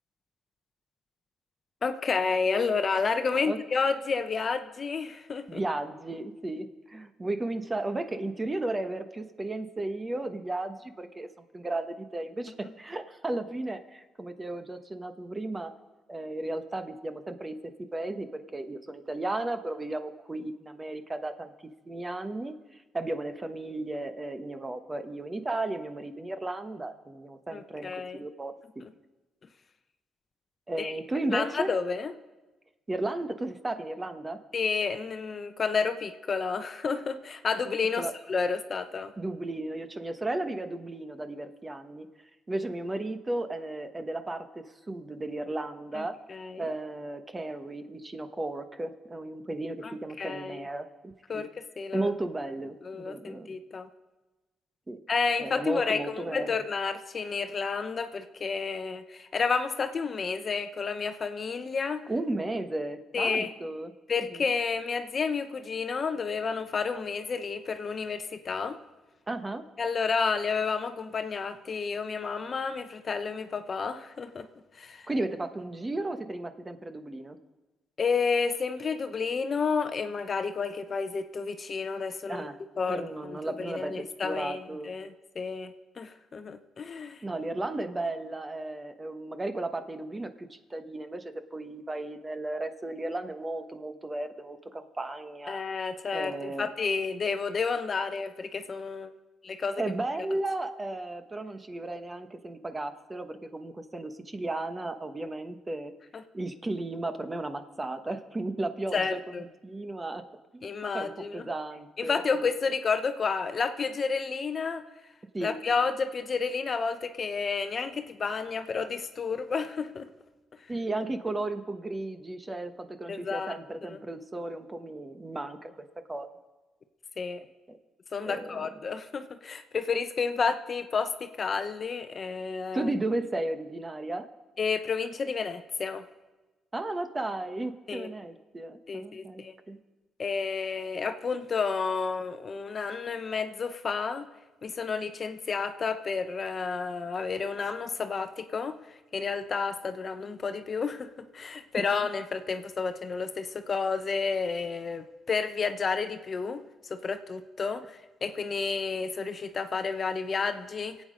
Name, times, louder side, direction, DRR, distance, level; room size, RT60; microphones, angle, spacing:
voice 1, 1.8-5.6 27.5-28.2 28.8-28.9 30.8-30.9 31.3-32.1 34.5-39.1 45.9-46.7 49.8-50.7 51.3-52.1 52.8-53.9 55.1-62.1 63.1-63.5 64.1-68.8 69.8-74.5 74.7-75.1 78.0-82.4 82.8-83.1 83.4-87.2 95.5-99.1 99.4-99.8 106.1-106.2 108.9-109.4 110.6-111.4 112.0-114.8 115.4-120.1 123.1-123.6 123.9-124.0 127.2-127.5 128.1-132.9 134.6-136.0 137.9-138.1 138.9-139.5 140.2-144.3 144.6-156.6 156.9-161.0, left 5 dB, 40° left, 9 dB, 0.8 m, -31 dB
voice 2, 5.5-15.7 16.1-21.5 21.9-28.8 30.7-31.7 32.9-34.4 38.0-38.1 39.2-42.1 42.5-46.2 46.6-51.5 51.9-53.5 54.9-55.0 55.4-56.5 62.1-63.9 64.3-64.4 69.3-69.6 75.1-77.4 82.3-82.6 82.9-84.9 87.2-95.6 96.1-96.7 99.8-105.9 106.3-110.2 110.5-110.7 110.9-112.5 115.3-115.6 120.7-125.7 126.1-126.3 127.7-127.8 128.2-128.7 132.7-134.3 136.7-139.8, right 2 dB, 20° right, 9 dB, 1.1 m, -34 dB
25.5 x 8.6 x 5.2 m, 1.2 s
cardioid pair, 100°, 0 cm